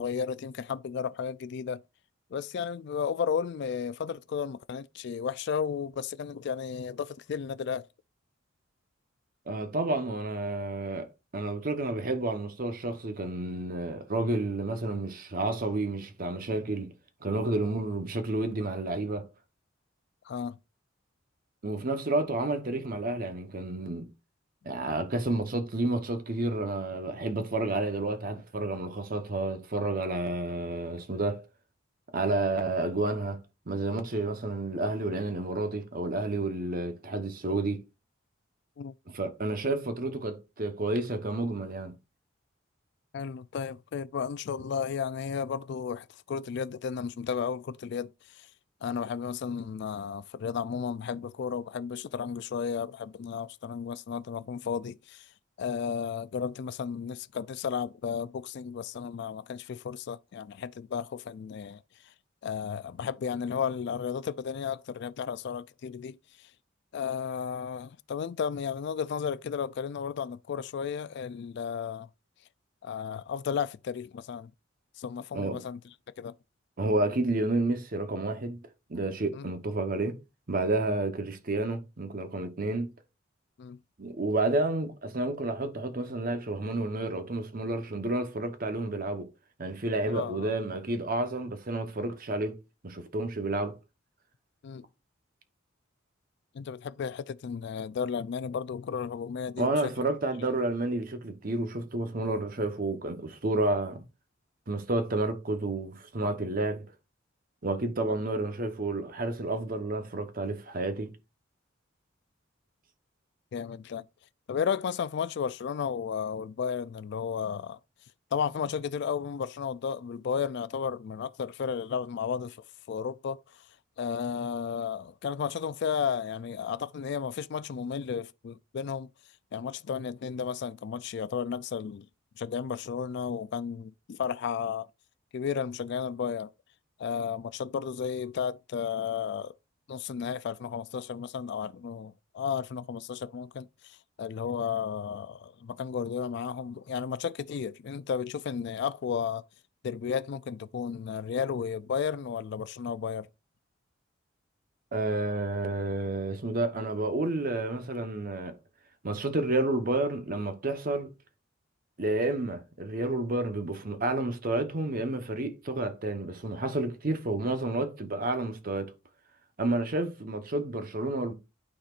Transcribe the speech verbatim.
اتغيرت، يمكن حب يجرب حاجات جديدة. بس يعني اوفر اول فترة كولر ما كانتش وحشة، وبس كانت يعني ضافت كتير للنادي الأهلي. آه طبعا. وانا انا قلت لك انا بحبه على المستوى الشخصي. كان آه، راجل مثلا مش عصبي، مش بتاع مشاكل، كان واخد الامور بشكل ودي مع اللعيبه. اه. وفي نفس الوقت هو عمل تاريخ مع الاهلي، يعني كان يعني كسب ماتشات، ليه ماتشات كتير انا بحب اتفرج عليها دلوقتي، قاعد اتفرج على ملخصاتها، اتفرج على اسمه ده، على اجوانها. ما زي ماتش مثلا الاهلي والعين الاماراتي او الاهلي والاتحاد السعودي. مم. فانا شايف فترته كانت كويسه كمجمل يعني. حلو، طيب خير بقى ان شاء الله. يعني هي برضو حته كره اليد دي انا مش متابع اول كره اليد. انا بحب مثلا آه، في الرياضه عموما بحب الكوره وبحب الشطرنج شويه، بحب ان انا العب شطرنج مثلا وقت ما اكون فاضي. آه جربت مثلا، نفسي كنت نفسي العب آه، بوكسينج، بس انا ما, ما كانش فيه فرصه. يعني حته بقى خوف ان آه بحب يعني اللي هو الرياضات البدنيه اكتر اللي هي بتحرق سعرات كتير دي. آه طب انت يعني من وجهه نظرك كده، لو اتكلمنا برضه عن الكوره شويه، ال- آه افضل لاعب في التاريخ مثلا، صنفهم لي اه، مثلا ثلاثه كده. هو اكيد ليونيل ميسي رقم واحد، ده شيء مم، متفق عليه. بعدها كريستيانو ممكن رقم اتنين. مم، وبعدها اصل أنا ممكن احط احط مثلا لاعب شبه مانويل نوير او توماس مولر، عشان دول انا اتفرجت عليهم بيلعبوا. يعني في اه، لعيبه اه، قدام اكيد اعظم، بس انا ما اتفرجتش عليهم، ما شفتهمش بيلعبوا. مم. انت بتحب حته ان الدوري الالماني برضو الكره الهجوميه دي وانا بشكل اتفرجت على الدوري كبير؟ الالماني بشكل كتير، وشفت توماس مولر شايفه كان اسطوره في مستوى التمركز وفي صناعه اللعب. واكيد طبعا نوير انا شايفه الحارس الافضل اللي انا اتفرجت عليه في حياتي. جامد ده. طب ايه رايك مثلا في ماتش برشلونه و- والبايرن، اللي هو طبعا في ماتشات كتير قوي بين برشلونه والد- والبايرن، يعتبر من اكتر الفرق اللي لعبت مع بعض في, في اوروبا. آه كانت ماتشاتهم فيها يعني اعتقد ان هي ما فيش ماتش ممل في- بينهم. يعني ماتش تمانية اتنين ده مثلا كان ماتش يعتبر نكسه لمشجعين برشلونه، وكان فرحه كبيره لمشجعين البايرن. آه ماتشات برضو زي بتاعت آه نص النهائي في ألفين وخمستاشر مثلا، او ألفين اه ألفين وخمستاشر ممكن، اللي هو لما كان جوارديولا معاهم. يعني ماتشات كتير. انت بتشوف ان اقوى دربيات ممكن تكون ريال وبايرن ولا برشلونة وبايرن؟ آه اسمه ده، انا بقول آه، مثلا آه، ماتشات الريال والبايرن لما بتحصل، يا اما الريال والبايرن بيبقوا في اعلى مستوياتهم، يا اما فريق طغى على التاني. بس هم حصل كتير، فهو معظم الوقت تبقى اعلى مستوياتهم. اما انا شايف ماتشات برشلونة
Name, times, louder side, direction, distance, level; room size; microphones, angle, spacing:
voice 1, 0.0-1.8 2.3-7.8 20.3-20.6 38.8-38.9 43.1-48.5 48.8-55.2 55.6-61.8 62.4-66.2 66.9-72.1 72.8-74.5 75.0-75.8 76.2-76.3 79.3-79.5 83.6-83.8 90.1-90.5 94.6-94.8 96.5-99.9 113.5-114.0 114.5-117.8 118.3-122.6 122.9-123.4 124.0-129.1 129.5-132.1 132.4-134.9 135.3-136.5 137.0-139.5 139.9-149.4 149.8-153.3, left 7 dB, 60° left, 0.3 m, -33 dB
voice 2, 9.5-11.1 11.3-16.9 17.2-19.3 21.6-24.1 24.6-31.4 32.1-33.4 33.7-37.8 39.1-41.9 75.3-75.6 76.8-78.6 78.9-80.1 80.5-82.9 84.0-89.3 89.6-92.6 92.8-93.8 99.6-104.0 104.7-106.8 107.6-111.1 154.9-158.6 159.0-161.1 162.0-168.9 169.6-171.3, right 2 dB, 45° right, 1.0 m, -30 dB
12.0 x 4.2 x 2.5 m
head